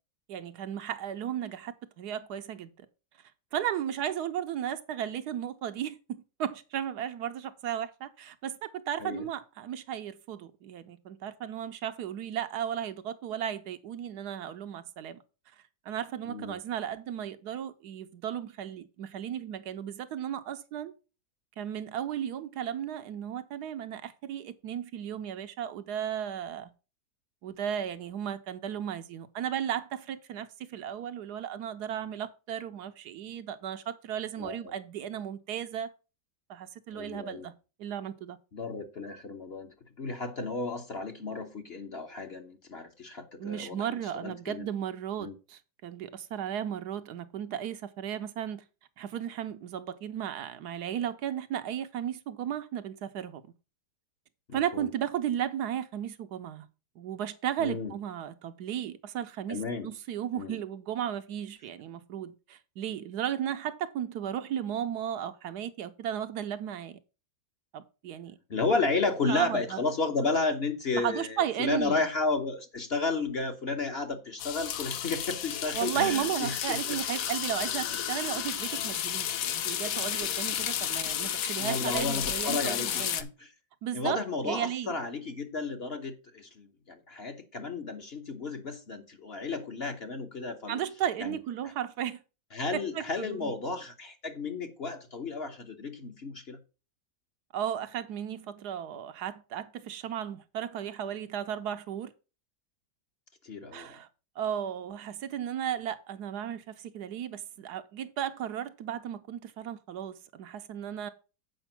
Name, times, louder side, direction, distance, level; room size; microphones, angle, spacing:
voice 1, 0.3-2.9 3.5-6.0 6.4-15.2 15.8-20.9 21.6-26.7 27.4-35.9 36.5-37.5 37.8-38.4 43.4-48.6 49.0-53.4 54.5-56.6 57.0-67.0 67.7-68.4 69.2-69.8 71.0-72.1 75.7-83.2 83.8-85.0 90.7-92.2 92.7-93.5 97.5-102.1 103.7-104.1 104.4-111.1, right 10 dB, 75° right, 1.2 m, -35 dB
voice 2, 34.4-34.7 36.9-37.5 38.5-39.7 40.0-43.8 44.1-44.7 45.2-45.3 54.5-54.8 57.6-57.9 59.5-59.9 60.4-60.6 68.5-77.0 81.6-83.5 83.9-90.8 91.2-91.4 91.6-91.7 92.5-96.6 103.4-104.0, left 3 dB, 45° left, 1.0 m, -33 dB
sound 1, 74.4-83.2, left 10 dB, 65° left, 1.0 m, -32 dB
7.9 x 5.1 x 5.7 m
omnidirectional pair, 1.8 m